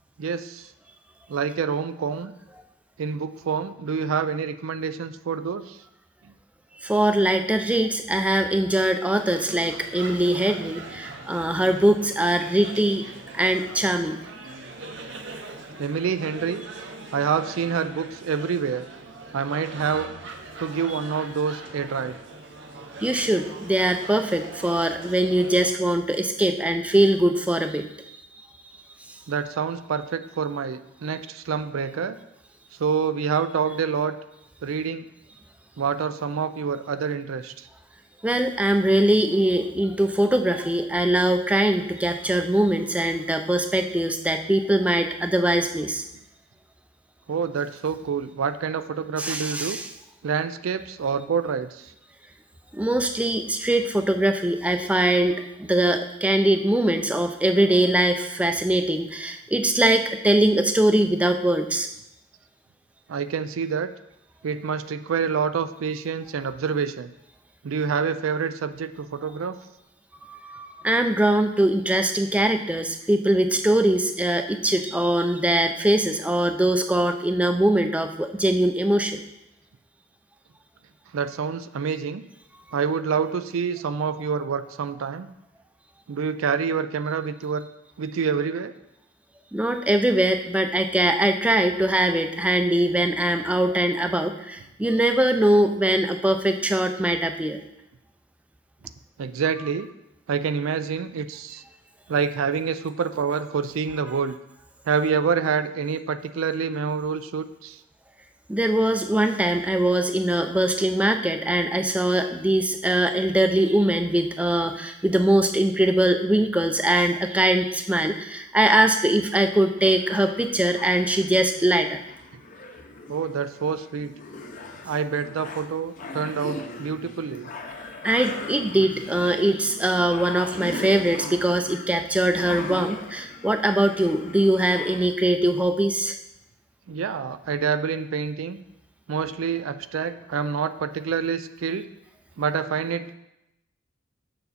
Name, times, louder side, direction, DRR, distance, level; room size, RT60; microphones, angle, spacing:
voice 1, 0.2-0.7 1.3-2.3 3.0-5.8 6.2-6.3 15.8-16.6 17.1-18.9 19.3-20.1 20.6-22.2 29.3-32.2 32.8-34.2 34.6-35.1 35.8-37.7 47.3-49.8 50.2-51.9 63.1-63.9 64.4-67.1 67.6-69.6 81.1-82.2 82.7-85.3 86.1-87.7 88.0-88.7 99.2-99.9 100.3-101.6 102.1-104.4 104.9-107.8 123.1-124.1 124.8-127.5 136.9-138.6 139.1-141.9 142.4-143.1, right 6 dB, 85° right, 12 dB, 0.4 m, -27 dB
voice 2, 6.8-14.2 23.0-28.2 38.2-46.0 49.2-49.9 52.7-61.9 70.2-79.2 89.5-97.6 108.5-122.0 128.0-136.2, right 1 dB, 5° right, 6 dB, 0.4 m, -22 dB
sound 1, 9.1-25.7, right 3 dB, 60° right, 0.8 m, -41 dB
sound 2, 119.8-135.1, left 2 dB, 40° left, 0.7 m, -39 dB
6.8 x 6.7 x 4.1 m, 0.86 s
head